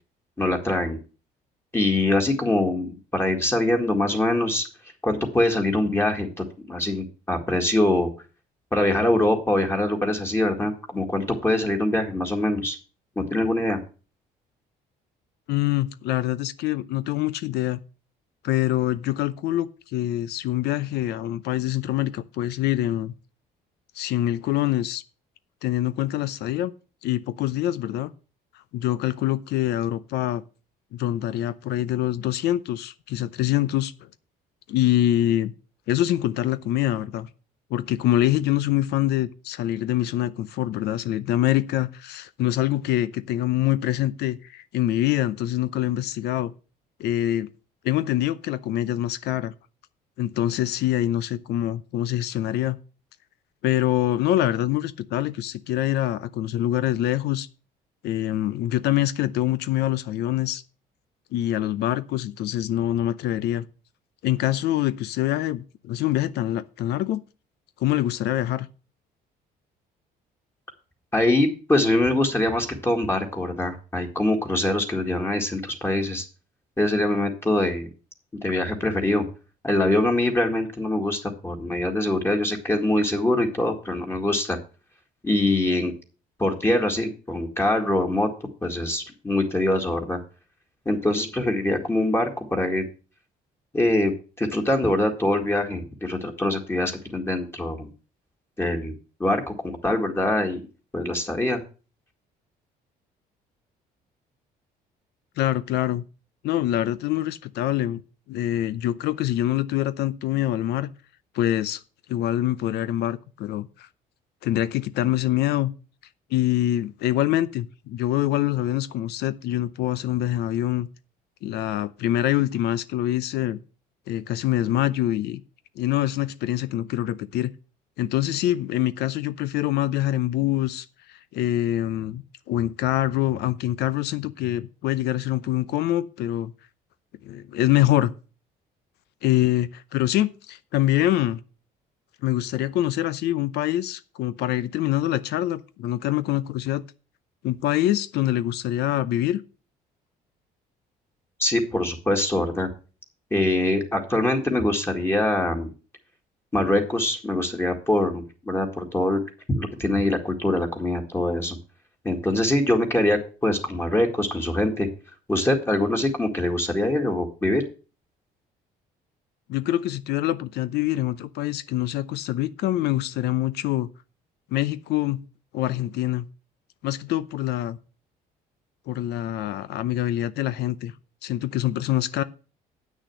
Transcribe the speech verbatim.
no la traen. Y así como para ir sabiendo más o menos cuánto puede salir un viaje, to- así a precio para viajar a Europa o viajar a lugares así, ¿verdad? Como cuánto puede salir un viaje más o menos. ¿No tiene alguna idea? Mm, la verdad es que no tengo mucha idea, pero yo calculo que si un viaje a un país de Centroamérica puede salir en cien mil colones, teniendo en cuenta la estadía y pocos días, ¿verdad? Yo calculo que a Europa rondaría por ahí de los doscientos, quizá trescientos, y eso sin contar la comida, ¿verdad? Porque como le dije, yo no soy muy fan de salir de mi zona de confort, ¿verdad? Salir de América no es algo que, que tenga muy presente en mi vida, entonces nunca lo he investigado. Eh, tengo entendido que la comida ya es más cara, entonces sí, ahí no sé cómo, cómo se gestionaría. Pero no, la verdad es muy respetable que usted quiera ir a, a conocer lugares lejos. Em, yo también es que le tengo mucho miedo a los aviones y a los barcos, entonces no, no me atrevería. En caso de que usted viaje, así un viaje tan, la- tan largo, ¿cómo le gustaría viajar? Ahí, pues a mí me gustaría más que todo un barco, ¿verdad? Hay como cruceros que los llevan a distintos países. Ese sería mi método de, de viaje preferido. El avión a mí realmente no me gusta por medidas de seguridad. Yo sé que es muy seguro y todo, pero no me gusta. Y en- por tierra, así, con carro o moto, pues es muy tedioso, ¿verdad? Entonces preferiría como un barco para ir eh, disfrutando, ¿verdad? Todo el viaje, disfrutar todas las actividades que tienen dentro del barco como tal, ¿verdad? Y pues la estadía. Claro, claro. No, la verdad es muy respetable. Eh, yo creo que si yo no le tuviera tanto miedo al mar, pues igual me podría ir en barco, pero tendría que quitarme ese miedo. Y e igualmente, yo veo igual los aviones como usted, yo no puedo hacer un viaje en avión. La primera y última vez que lo hice, eh, casi me desmayo y, y no, es una experiencia que no quiero repetir. Entonces sí, en mi caso yo prefiero más viajar en bus em, o en carro, aunque en carro siento que puede llegar a ser un poco incómodo, pero eh, es mejor. Eh, pero sí, también... Me gustaría conocer así un país, como para ir terminando la charla, para no quedarme con la curiosidad, un país donde le gustaría vivir. Sí, por supuesto, ¿verdad? Eh, actualmente me gustaría Marruecos, me gustaría por, ¿verdad? Por todo el- lo que tiene ahí, la cultura, la comida, todo eso. Entonces sí, yo me quedaría pues con Marruecos, con su gente. ¿Usted, alguno así como que le gustaría ir o vivir? Yo creo que si tuviera la oportunidad de vivir en otro país que no sea Costa Rica, me gustaría mucho México o Argentina, más que todo por la, por la amigabilidad de la gente. Siento que son personas cálidas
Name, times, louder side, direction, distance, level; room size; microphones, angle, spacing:
voice 1, 0.4-1.0 1.7-4.7 5.0-8.1 8.7-12.8 13.2-13.8 71.1-76.3 76.8-77.9 78.3-79.2 79.6-84.6 85.2-85.9 86.4-90.2 90.9-92.8 93.7-97.9 98.6-98.9 99.2-100.6 100.9-101.6 151.4-152.7 153.3-155.7 156.5-159.2 159.5-161.6 162.0-164.9 165.3-167.6, left 1 dB, 15° left, 1.9 m, -23 dB
voice 2, 15.5-17.8 18.4-23.1 24.0-25.0 25.6-26.7 27.0-28.1 28.7-30.4 30.9-34.1 34.7-35.5 35.9-37.3 37.7-46.5 47.0-47.5 47.8-49.5 50.2-52.8 53.6-57.5 58.0-60.6 61.3-63.6 64.2-67.2 67.8-68.7 105.4-106.0 106.4-108.0 108.3-110.9 111.3-111.8 112.1-113.9 114.4-115.7 116.3-120.9 121.4-123.6 124.1-125.4 125.8-127.5 128.0-130.9 131.3-136.5 137.2-138.1 139.2-141.4 142.2-146.8 147.4-149.4 169.5-173.9 174.5-175.2 175.5-176.3 176.8-177.8 178.9-180.9 181.2-182.2, left 13 dB, 75° left, 0.7 m, -25 dB
8.5 x 6.4 x 7.6 m
cardioid pair, 110°, 17 cm